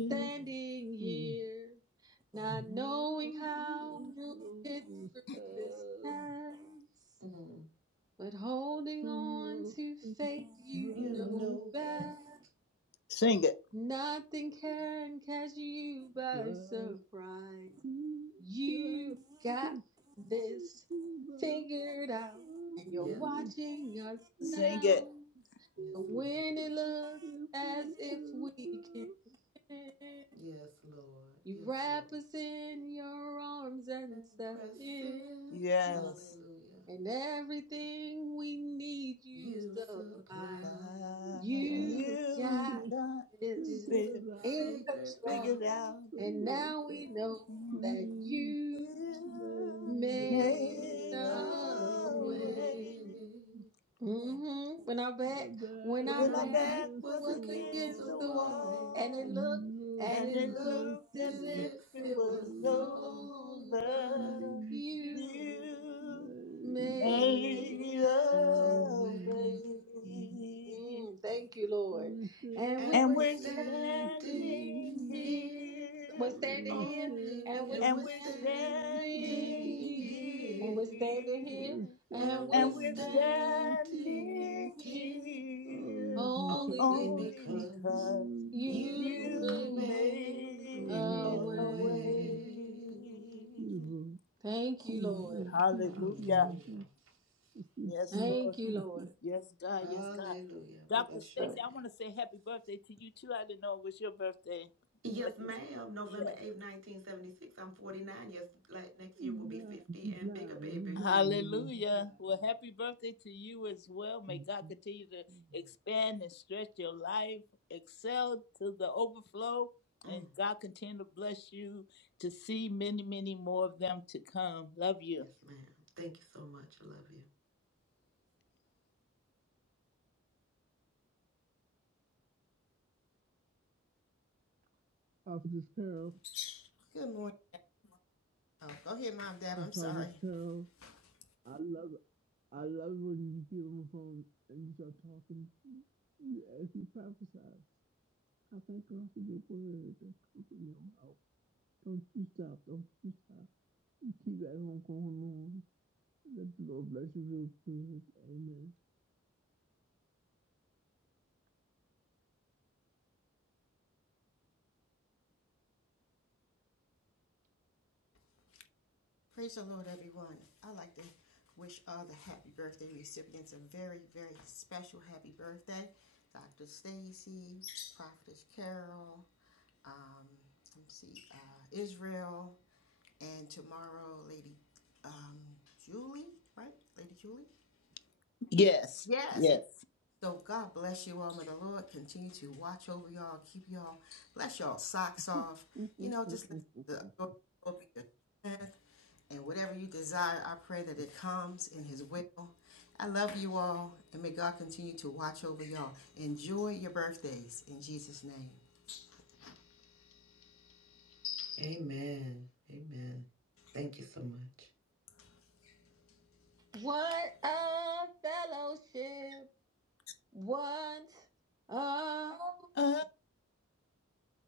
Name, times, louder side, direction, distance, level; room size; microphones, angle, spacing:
voice 1, 0.1-1.7 2.0-4.3 4.6-5.1 5.6-6.9 8.2-11.3 11.7-12.4 13.7-17.8 18.4-19.2 19.4-19.7 20.2-20.6 21.4-22.5 22.9-25.2 25.9-27.2 27.5-28.7 28.9-29.0 29.7-30.2 31.4-35.3 35.9-36.0 36.9-40.0 40.3-40.6 41.4-42.8 43.4-43.6 44.4-45.5 46.2-49.0 49.8-50.9 51.1-52.9 54.0-55.5 55.8-56.8 57.2-58.6 58.9-59.6 60.0-60.9 61.1-61.7 62.0-62.4 62.8-64.2 64.7-65.3 66.6-67.2 69.4-69.8 70.7-72.1 72.6-73.0 73.6-73.7 74.0-74.7 74.9-75.5 76.1-77.1 77.5-77.8 78.1-78.3 78.9-80.2 80.6-81.8 82.1-83.4 84.0-84.5 84.7-85.1 86.2-87.0 88.5-89.9 90.9-92.0 94.4-95.5 98.1-99.0 101.4-101.5 216.7-219.5 220.3-221.3 221.7-222.7, right 2 dB, 20° right, 1.1 m, -39 dB
voice 2, 1.0-1.4 2.6-6.2 9.0-9.8 10.0-10.2 10.7-11.6 14.7-14.8 16.3-17.0 17.8-19.2 19.6-19.8 20.5-21.7 22.3-23.5 24.4-24.8 25.8-26.2 26.6-26.9 27.2-29.2 32.7-32.8 41.2-42.2 42.7-42.9 43.6-44.8 45.6-47.1 47.7-48.6 49.2-52.6 53.0-53.1 53.5-53.6 55.2-57.0 57.3-58.2 59.2-61.7 62.0-63.3 64.2-64.8 66.0-67.8 68.3-69.6 70.0-70.5 71.9-75.2 76.2-80.4 81.5-84.7 85.7-89.9 90.7-92.5 93.6-94.2 94.9-96.8 97.5-98.4 98.6-99.1 109.2-112.1 114.3-114.7 115.3-115.6 135.3-136.2 139.6-140.7 141.4-142.0 142.5-145.8 146.2-147.6 148.5-151.1 151.8-153.5 154.0-155.6 156.2-158.7 195.3-195.4 195.8-197.1 201.0-201.1, right 4 dB, 35° right, 0.3 m, -43 dB
voice 3, 7.2-7.7 10.9-12.1 23.0-23.2 25.8-26.3 30.3-32.0 34.1-34.2 34.5-34.7 35.0-37.0 39.3-41.3 43.7-43.9 44.6-45.6 50.3-50.4 51.3-53.7 56.0-57.6 58.0-59.1 60.1-60.8 61.2-61.8 62.0-64.5 64.9-66.0 67.0-69.8 72.8-74.7 75.2-75.9 76.7-78.7 79.2-81.2 82.2-82.7 83.0-84.2 84.8-85.5 86.5-88.1 88.7-90.7 91.2-93.7 95.8-96.6 99.8-101.3 105.0-111.0 120.0-120.3 125.5-125.7 126.0-127.3 211.6-213.3 213.7-214.7, right 1 dB, 65° right, 2.6 m, -44 dB
voice 4, 13.1-13.5 24.5-25.0 35.5-36.1 40.6-43.2 43.9-44.2 45.3-46.1 47.1-48.1 48.7-49.9 50.3-53.2 56.2-59.2 60.1-64.6 65.1-66.3 66.8-71.1 72.9-73.4 73.7-76.3 77.8-81.0 81.5-81.7 82.5-86.3 86.8-88.3 89.0-93.7 95.5-96.5 97.8-98.5 99.2-100.3 100.9-104.7 105.2-105.3 106.1-106.4 111.0-115.2 115.5-117.4 117.7-119.7 120.1-121.8 122.2-125.3 188.5-189.1 189.4-189.6 222.8-223.0, left 4 dB, 50° left, 0.5 m, -35 dB
voice 5, 136.3-136.7 136.9-137.3 138.6-140.2 140.8-140.9 169.4-171.1 171.6-175.9 176.3-179.2 179.8-180.4 180.7-182.6 183.2-184.6 185.0-185.6 185.8-187.5 189.1-189.4 190.2-195.5 196.0-196.5 196.9-197.3 197.6-198.0 198.4-211.7 213.6-213.7 215.2-215.7, left 4 dB, 85° left, 1.4 m, -42 dB
8.1 x 3.7 x 5.9 m
head